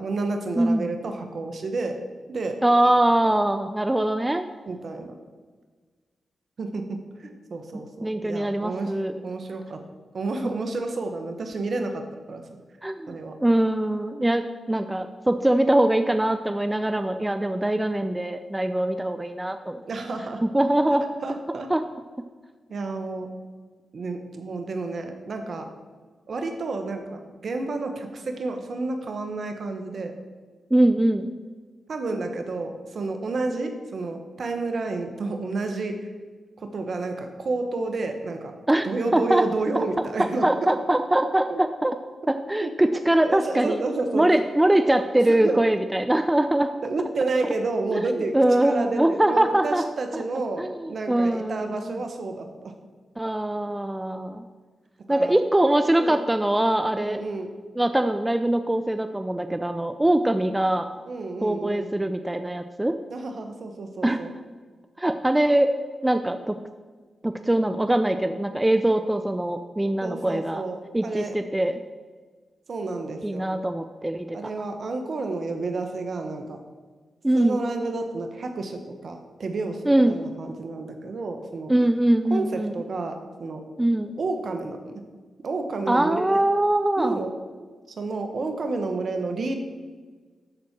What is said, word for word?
ななつ並べると箱推しで、うん、でああなるほどねみたいなそうそうそう勉強になります。面白かった面白そうだな私見れなかったからさそれはうんいやなんかそっちを見た方がいいかなって思いながらもいやでも大画面でライブを見た方がいいなと思っていやもう、ね、もうでもねなんか割となんか現場の客席もそんな変わんない感じでうんうん多分だけどその同じそのタイムラインと同じことがなんか口頭でなんかどよどよどよみたいな口から確かに漏れ漏れちゃってる声みたいな打ってないけどもう出てる口から出てる私たちのなんかいた場所はそうだった、うん、あなんか一個面白かったのはあれ、うんまあ、多分ライブの構成だと思うんだけどあの狼が遠吠えするみたいなやつ、うんうん、あそうそうそうそうあれなんか特特徴なのわかんないけどなんか映像とそのみんなの声が一致しててそうなんですよいいなと思って見てた。あれはアンコールの呼び出しがなんか普通のライブだとなんか拍手とか手拍子みたいな感じなんだけど、うん、そのコンセプトがその、うん、狼なのね。狼の群れのその狼の群れのリ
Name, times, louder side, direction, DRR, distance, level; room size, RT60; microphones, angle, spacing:
voice 1, 0.0-2.0 2.3-2.6 4.7-5.1 6.6-9.0 9.2-9.8 10.1-12.4 13.1-13.4 19.9-20.4 21.0-21.7 22.7-23.3 23.9-25.7 26.3-30.1 31.9-36.1 36.6-38.5 38.8-40.5 41.5-41.6 42.6-44.3 45.3-45.6 46.8-48.3 48.6-52.7 55.1-55.3 56.0-56.2 57.0-57.5 61.1-61.9 63.1-64.3 70.0-71.3 72.7-73.5 74.3-76.6 77.3-81.7 82.3-83.6 84.2-84.9 85.4-86.4 87.0-87.3 88.0-89.5, right 3 dB, 65° right, 5 dB, 1.3 m, -30 dB
voice 2, 2.6-4.4 8.0-9.1 10.4-10.5 12.8-13.1 13.4-19.8 20.4-21.0 21.7-21.8 30.7-31.3 38.7-39.4 39.8-39.9 40.2-42.0 42.3-43.8 44.1-46.7 47.9-49.8 50.1-50.2 50.6-52.0 53.2-54.4 55.1-57.2 57.8-60.9 61.4-63.0 64.0-64.2 65.0-65.7 66.0-66.6 67.2-70.6 70.9-71.8 73.2-74.5 77.2-77.6 79.9-80.2 81.7-82.8 83.8-84.1 85.9-87.2, right 1 dB, 15° right, 8 dB, 0.5 m, -22 dB
12.5 x 4.4 x 6.0 m, 1.4 s
supercardioid pair, 45°, 0 cm